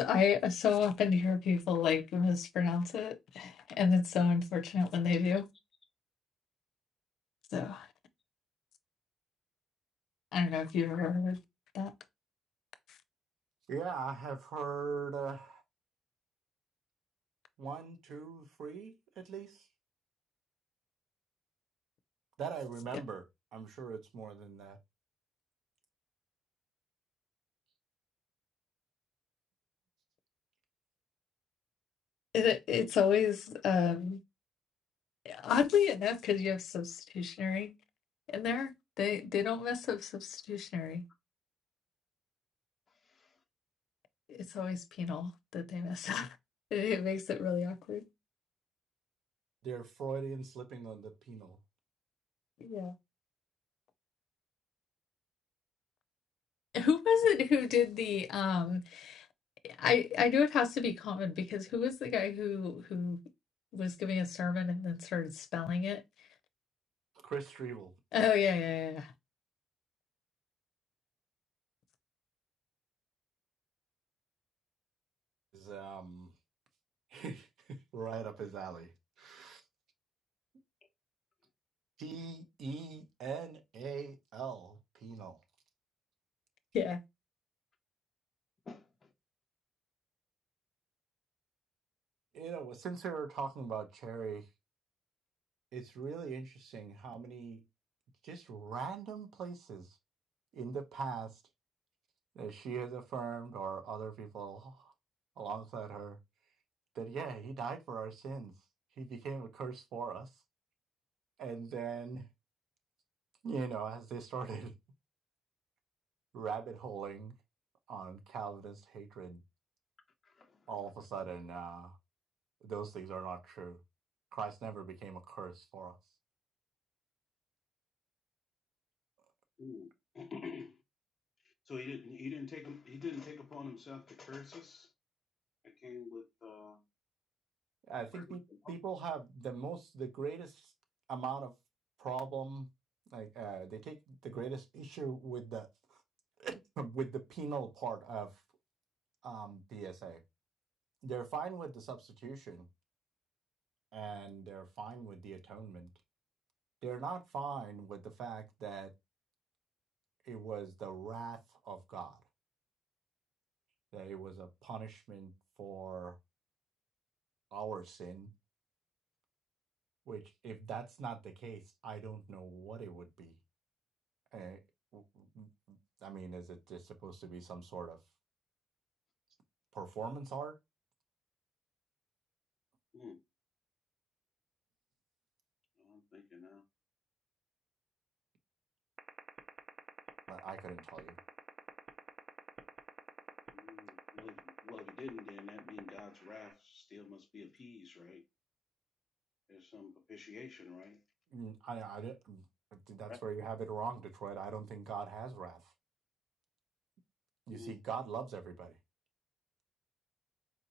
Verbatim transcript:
I so often hear people like mispronounce it, and it's so unfortunate when they do. So I don't know if you've ever heard that. Yeah, I have heard uh, one, two, three at least. That I remember. Yeah. I'm sure it's more than that. It, it's always, um, oddly enough, because you have substitutionary in there, they, they don't mess up substitutionary. It's always penal that they mess up. It, it makes it really awkward. They're Freudian slipping on the penal. Yeah. Who was it who did the um I I know it has to be common because who was the guy who who was giving a sermon and then started spelling it? Chris Strevel. Oh yeah, yeah, yeah. Is um right up his alley. P E N A L, penal. Yeah. You know, since we were talking about Cherry, it's really interesting how many just random places in the past that she has affirmed, or other people alongside her, that yeah, he died for our sins. He became a curse for us. And then, you know, as they started rabbit holing on Calvinist hatred, all of a sudden, uh, those things are not true. Christ never became a curse for us. So he didn't. He didn't take. He didn't take upon himself the curses that came with. Uh, I think people have the most, the greatest amount of problem. Like uh, they take the greatest issue with the with the penal part of um, B S A. They're fine with the substitution, and they're fine with the atonement. They're not fine with the fact that it was the wrath of God, that it was a punishment for our sin, which, if that's not the case, I don't know what it would be. Uh, I mean, is it just supposed to be some sort of performance art? Hmm. I'm thinking now. But I couldn't tell you. Well, well, if he didn't, then that means God's wrath still must be appeased, right? There's some propitiation, right? Mm, I, I didn't. That's where you have it wrong, Detroit. I don't think God has wrath. You mm. see, God loves everybody.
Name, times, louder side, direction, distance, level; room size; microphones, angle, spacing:
voice 1, 0.0-5.4 7.5-7.9 10.3-11.4 11.7-11.9 32.3-34.2 35.3-37.7 38.3-41.0 44.3-46.3 46.7-48.0 52.6-52.9 56.7-59.3 59.6-63.2 63.7-66.0 68.1-69.1 86.7-87.0, left 7 dB, 90° left, 0.5 m, -31 dB
voice 2, 13.7-15.6 17.6-19.7 22.4-24.8 49.6-51.6 67.2-67.9 75.5-76.3 77.1-79.6 82.0-85.4 92.3-94.5 95.7-97.6 98.2-100.0 100.5-101.4 102.3-104.9 105.4-106.2 106.9-108.5 109.0-110.3 111.4-112.3 113.4-114.7 116.3-117.3 117.9-119.4 120.7-122.0 122.6-123.8 124.3-126.0 137.9-140.7 141.1-141.5 142.0-142.7 143.1-146.0 146.4-148.3 149.2-150.2 151.0-152.7 153.9-155.9 156.8-158.9 160.2-162.2 163.9-165.3 165.6-166.2 167.5-168.3 170.1-173.3 174.3-174.6 174.9-175.8 176.0-178.0 179.7-180.6 190.3-191.2 201.3-202.4 202.9-205.7 207.5-208.8, right 5 dB, 75° right, 0.8 m, -42 dB
voice 3, 43.0-43.4 88.7-89.1 120.2-120.7 129.6-130.8 131.7-134.9 135.6-136.8 138.1-138.6 182.9-183.2 185.8-186.6 193.5-198.2 199.5-201.0 203.1-203.2 207.5-207.8, left 5 dB, 25° left, 0.5 m, -49 dB
sound 1, 189.0-196.5, right 6 dB, 40° right, 0.5 m, -47 dB
4.3 x 2.6 x 2.8 m
cardioid pair, 180°, 0 cm